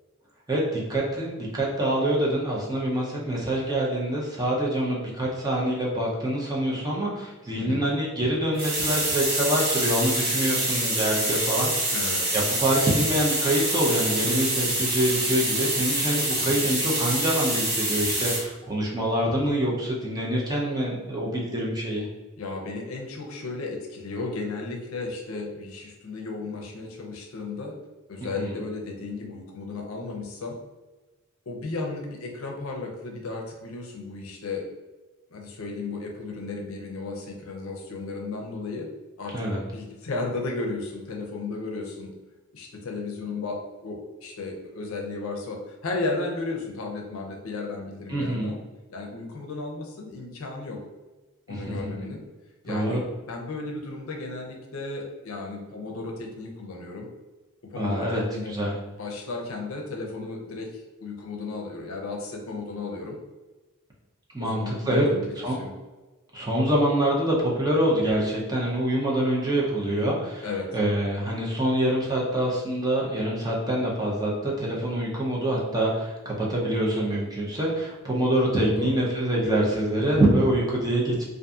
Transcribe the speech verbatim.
Evet, dikkat dikkat dağılıyor dedin. Aslında bir masa mesaj geldiğinde sadece ona birkaç saniyeyle baktığını sanıyorsun ama Hı zihnin, hı. hani, geri dönmesi belki dakikalar sürüyor. Onu düşünüyorsun, geldi falan. Evet. Ya, bu fark edilmeyen bir kayıt da oluyor, hani, birinin sessizce eritiyor gibi. Senin için, hani, bu kayıt en çok hangi alanda hissediyor? İşte, konuşmalarda mı yoksa dinlenirken mi, eee, o bildirim şeyi? Ya, beni en çok şöyle etkiliyor, genellikle, işte, bir iş üstünde yoğunlaşmaya çalıştığımda, Hı özellikle, hı. böyle, dediğin gibi uyku moduna almamışsam, o bir anlık bir ekran parlaklığı, bir de artık biliyorsun bu, işte, hadi söyleyeyim, bu Apple ürünlerin birbirine olan senkronizasyonlarından dolayı artık Evet. bilgisayarda da görüyorsun, telefonda görüyorsun, işte, televizyonun ba o, işte, özelliği varsa her yerden görüyorsun, tablet mablet bir yerden bildirim Hı hı. geldiği an. Yani uyku moduna almasının imkânı yok onu görmemenin. Yani, Doğru. ben böyle bir durumda genellikle, yani, Pomodoro tekniği kullanıyorum. Bu A, Pomodoro evet, tekniğine güzel. başlarken de telefonu direkt uyku moduna alıyorum. Yani, rahatsız etme moduna alıyorum. O zaman Mantıklı, evet. uykularım Son kaçıyor. son zamanlarda da popüler oldu gerçekten. Hani, uyumadan önce yapılıyor. Evet. Eee, hani, son yarım saatte aslında yarım saatten de fazla hatta telefon uyku modu hatta kapatabiliyorsun mümkünse. Pomodoro tekniği, Doğru. nefes egzersizleri ve uyku diye geçip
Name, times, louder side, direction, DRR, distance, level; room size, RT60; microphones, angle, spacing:
voice 1, 0.5-11.9 12.3-22.1 28.3-28.5 39.3-39.6 48.1-48.5 51.5-51.9 52.7-53.0 57.8-58.7 64.3-65.1 65.4-65.6 66.3-70.5 70.7-81.2, right 1 dB, 15° right, -4 dB, 0.5 m, -25 dB
sound 1, 8.5-18.4, right 1 dB, 45° right, 0.8 m, -26 dB
voice 2, 11.9-12.3 22.4-27.8 28.1-30.6 31.5-34.6 35.3-38.9 39.2-39.4 39.7-42.1 42.5-48.6 48.9-50.8 51.5-52.2 52.6-57.1 57.7-58.6 59.0-63.2 64.4-65.7 70.4-70.7 78.7-79.0, left 3 dB, 70° left, 0 dB, 0.5 m, -34 dB
2.6 x 2.4 x 2.3 m, 1.2 s
head